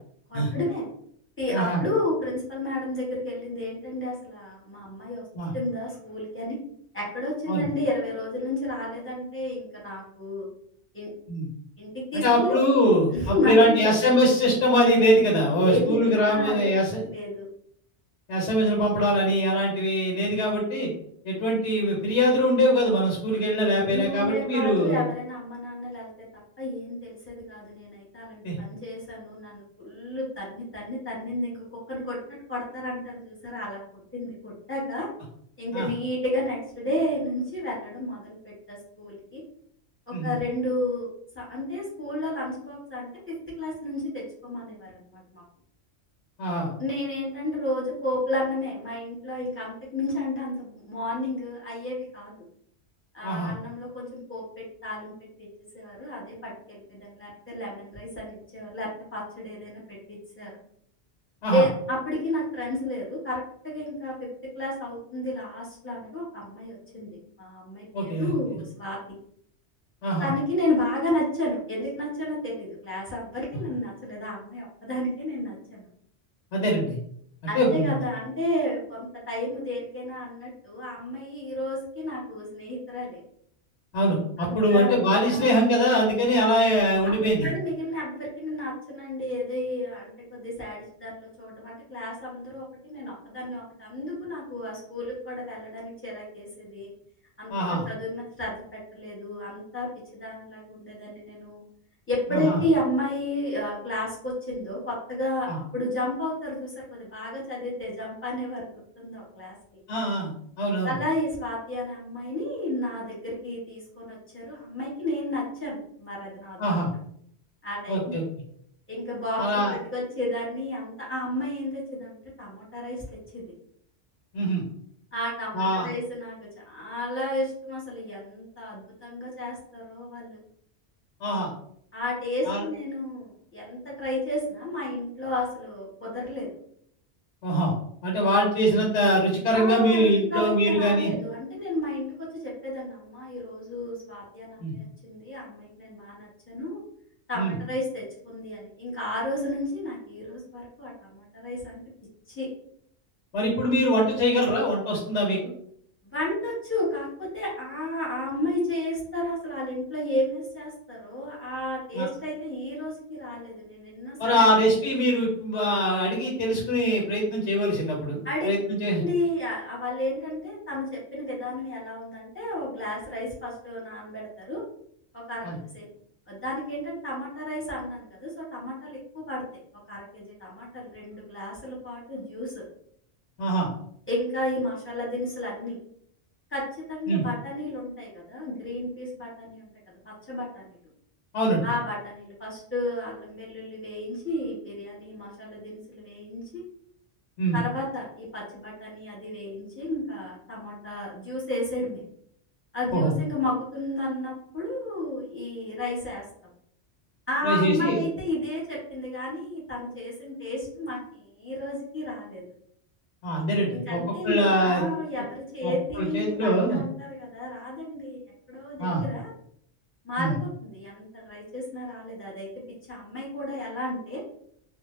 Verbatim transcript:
కొట్టడమే. తి ఆహా! అప్పుడు ప్రిన్సిపల్ మేడం దగ్గరికెళ్ళింది. ఏంటంటే అసలా మా అమ్మాయి ఆ! వస్తుందా స్కూలుకి అని. అవును. ఎక్కడొచ్చిందండి ఇరవై రోజుల నుంచి రాలేదంటే ఇంక నాకు ఇన్ హ్మ్. ఇంటికి అంటే తీసుకెళ్ళి అప్పుడు, అప్పుడు మరీ ఇలాంటి చెప్పాను. ఎస్ఎంఎస్ సిస్టమ్ అది లేదు కదా! ఓహ్! లేదు. స్కూలుకి ఆ! రాకపోతే లేదు. ఎస్ లేదు. ఎస్ఎంఎస్‌లు పంపడాలని అలాంటివి లేదు కాబట్టి, ఎటువంటి ఫిర్యాదులు ఉండేవి కాదు. మనం స్కూలుకెళ్ళినా లేపోయినా కాబట్టి ఉండేవి మీరు కాదు. ఎవరైనా అమ్మ నాన్నలెళ్తే తప్ప ఏం తెలిసేది కాదు. నేనైతే అలాంటి ఎ పని చేశాను. నన్ను ఫుల్లు తన్ని, తన్ని, తన్నింది. ఇంక కుక్కని కొట్టినట్టు కొడతారంటారు చూసారా? అలా కొట్టింది. కొట్టాక ఆ! ఇంక ఆ! నీట్‌గా నెక్స్ట్ డే నుంచి వెళ్ళడం మొదలుపెట్టా స్కూలుకి. ఒక హుహు. రెండు స అంటే స్కూలులో లంచ్ బాక్స్ అంటే ఫిఫ్త్ క్లాస్ నుంచి తెచ్చుకోమనేవారనమాట మాకు. ఆహా! నేనేంటంటే రోజు పోపులన్నమే. మా ఇంట్లో ఇంక అంతకు మించి అంటే అంత మార్నింగ్ అయ్యేవి కాదు. ఆహ్, ఆహా! అన్నంలో కొంచెం పోపు పెట్టి, తాలింపు పెట్టి ఇచ్చేసేవారు. అదే పట్టుకెళ్ళిపోయేదాన్ని. లేకపోతే లెమన్ రైస్ అని ఇచ్చేవారు. లేకపోతే పచ్చడి ఏదైనా పెట్టి ఇచ్చేసారు. ఏ ఆహా! అప్పటికి నాకు ఫ్రెండ్స్ లేరు. కరెక్ట్‌గా ఇంకా ఫిఫ్త్ క్లాస్ అవుతుంది లాస్ట్‌లో అనగా ఒక అమ్మాయి వచ్చింది. ఆ అమ్మాయి ఓకే. పేరు ఓకే. స్వాతి. ఆహా! తనకి నేను బాగా నచ్చాను. ఎందుకు నచ్చానో తెలీదు. క్లాస్ ఎవ్వరికీ నన్ను నచ్చలేదు. ఆ అమ్మాయి ఒక్కదానికే నేను నచ్చాను. అదేనండి. అంటే అంతే హ్మ్. గదా! అంటే కొంత టైము దేనికైనా అన్నట్టు ఆ అమ్మాయి ఈ రోజుకి నాకు స్నేహితురాలే. అవును. అప్పుడు అంత అంటే బాల్య ఆ! స్నేహం కదా! అందుకని అలా ఉండిపోయింది. అక్కడ మిగిలిన ఎవ్వరికీ నేను నచ్చనండి. ఏది అంటే కొద్దిగా శాడిస్ట్ దానిలో చూడడం. అంటే క్లాస్ అందరూ ఒకటి, నేనొక్కదాన్నే ఒకటి. అందుకు నాకు ఆ స్కూలుకి కూడా వెళ్ళడానికి చిరాకేసేది. అంతగా ఆహా! చదువు మీద శ్రద్ధ పెట్టలేదు. అంతా పిచ్చిదానిలాగా ఉండేదాన్ని నేను. ఆహా! ఎప్పుడైతే ఈ అమ్మాయి ఆహ్, క్లాస్‌కొచ్చిందో కొత్తగా ఆ! అప్పుడు జంప్ అవుతారు చూసారు కొద్దిగా బాగా చదివితే జంప్ అనేవారు గుర్తుందా ఒక క్లాస్‌కి. ఆ! ఆ! అవునవును. అలా ఈ స్వాతి అనే అమ్మాయిని నా దగ్గరికి తీసుకొనొచ్చారు. ఆ అమ్మాయికి నేను నచ్చాను. మరది నా ఆహా! అదృష్టం. ఆ ఓకే. టైంకి. ఓకే. ఇంక బాక్స్ అలా పట్టుకొచ్చేదాన్ని అంతా ఆ అమ్మాయి ఏం తెచ్చేదంటే టమాటా రైస్ తెచ్చేది. హుహు. ఆ టమాటా ఆ! రైస్ నాకు చాలా ఇష్టం అసలు. ఎంత అద్భుతంగా చేస్తారో వాళ్ళు. ఆహా! ఆ టేస్ట్ చాలా నేను ఎంత ట్రై చేసినా మా ఇంట్లో అసలు కుదరలేదు. ఓహో! అంటే వాళ్ళు చేసినంత ఆ! రుచికరంగా మీరు ఇంట్లో రుచికరంగా మీరు గాని రాలేదు. అంటే నేను మా ఇంటికొచ్చి చెప్పేదాన్ని, "అమ్మ ఈరోజు స్వాతి అనే హ్మ్. అమ్మాయి వచ్చింది. ఆ అమ్మాయికి నేను బా నచ్చాను. హ్మ్. టమాటా రైస్ తెచ్చుకుంది" అని. ఇంకా ఆ రోజు నుంచి నాకు ఈ రోజు వరకు ఆ టమాటా రైస్ అంటే పిచ్చి. మరిప్పుడు మీరు వంట చేయగలరా? వంటొస్తుందా మీకు? వంటొచ్చు. కాకపోతే ఆహ్, ఆ అమ్మాయి చేస్తారు అసలు ఆళ్ళ ఇంట్లో ఏమేసి చేస్తారో ఆ ఆ! టేస్ట్ అయితే ఈ రోజుకి రాలేదు. నేను ఎన్నో మరి ఆ సార్లు రెసిపీ మీరు ఆహ్, అడిగి తెలుసుకునే ప్రయత్నం చేయవలసిందప్పుడు. ప్రయత్నం చే అడిగానండి. ఆహ్, వాళ్ళేంటంటే తను చెప్పిన విధానం ఎలా ఉందంటే, ఒక గ్లాస్ రైస్ ఫస్ట్ నానబెడతారు. ఒక అవును. అరగంట సేపు. దానికేంటంటే టమాటా రైస్ అన్నాను కదా! సో, టమాటాలు ఎక్కువ పడతాయి. ఒక అర కేజీ టమాటాలు, రెండు గ్లాసుల పాటు జ్యూస్, ఆహా! ఇంకా ఈ మసాలా దినుసులన్నీ. ఖచ్చితంగా హ్మ్. బఠానీలుంటాయి కదా! గ్రీన్ పీస్ బఠానీ ఉంటాయి కదా! పచ్చ బఠానీలు. అవునండి. ఆ బఠానీలు ఫస్ట్ అల్లం వెల్లుల్లి వేయించి, బిర్యానీ మసాలా దినుసులు వేయించి హ్మ్. తర్వాత ఈ పచ్చి బఠానీ అది వేయించి, ఇంకా టమాటా జ్యూస్ ఏసేయడమే. ఆ ఓహో! జ్యూస్ ఇంక మగ్గుతుందన్నప్పుడు ఈ రైస్ ఏస్తాం. ఆ రైసేసి అమ్మాయయితే ఇదే చెప్పింది గానీ, తను చేసిన టేస్ట్ మాకు ఈ రోజుకి రాలేదు. ఆ! అదేనండి. ఇంకంతే ఒక్కొక్కళ్ళ ఇంకా ఆ! ఎవరి చేతి ఒక్కొక్కళ్ళ చేతిలో వంట అంటారు గదా! రాదండి. ఎక్కడో ఆ! దగ్గర హ్మ్. మారిపోతుంది. ఎంత ట్రై చేసినా రాలేదు. అదైతే పిచ్చి. ఆ అమ్మాయి కూడా ఎలా అంటే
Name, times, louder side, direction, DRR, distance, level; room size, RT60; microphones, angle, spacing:
voice 1, 0.3-0.8 1.4-5.2 5.5-6.6 6.9-10.5 10.9-11.1 11.8-12.6 13.1-13.9 15.6-16.7 17.0-17.5 23.8-26.3 26.6-35.1 35.6-39.4 40.1-41.1 41.3-45.4 46.8-52.3 53.1-55.1 55.4-55.5 55.7-60.5 61.5-64.1 64.5-69.0 70.2-75.9 77.5-83.2 84.4-85.5 87.4-96.9 97.4-101.6 102.1-108.7 109.0-109.5 110.8-116.6 117.6-118.1 118.9-123.0 123.3-123.4 125.1-126.4 126.7-130.4 131.9-136.5 139.5-146.8 147.3-151.8 152.3-152.5 156.0-164.5 168.2-168.5 168.9-174.6 175.1-175.9 176.3-179.4 179.9-182.6 184.1-185.8 186.5-186.6 186.9-189.7 190.0-190.8 191.6-196.6 197.5-202.0 202.7-206.2 207.3-212.4 213.7-218.2 218.5-219.3 220.0-222.5 222.9-224.2, left 1 dB, 10° left, -5 dB, 0.9 m, -32 dB
voice 2, 12.1-17.0 18.3-20.9 21.2-25.0 28.4-28.6 35.7-35.9 40.1-40.3 46.4-46.7 53.2-53.5 61.4-61.6 67.9-68.3 70.0-70.3 76.5-77.0 77.5-78.0 83.9-87.5 97.5-97.8 102.3-102.6 105.5-105.6 109.9-110.9 116.6-116.9 117.9-118.2 119.4-119.7 124.3-124.6 125.5-125.9 131.2-131.5 132.5-132.6 137.4-137.7 138.0-141.1 144.6-144.7 147.4-147.5 153.3-155.4 161.9-162.1 164.2-168.2 168.4-169.0 175.4-175.6 183.4-183.7 187.1-187.2 191.3-191.7 197.4-197.6 202.9-203.1 207.4-208.1 213.2-214.8 215.6-216.8 218.8-219.0 220.2-220.3, equal, 80° left, -1 dB, 1.0 m, -23 dB
2.1 x 2.0 x 3.0 m, 0.66 s
omnidirectional pair, 1.1 m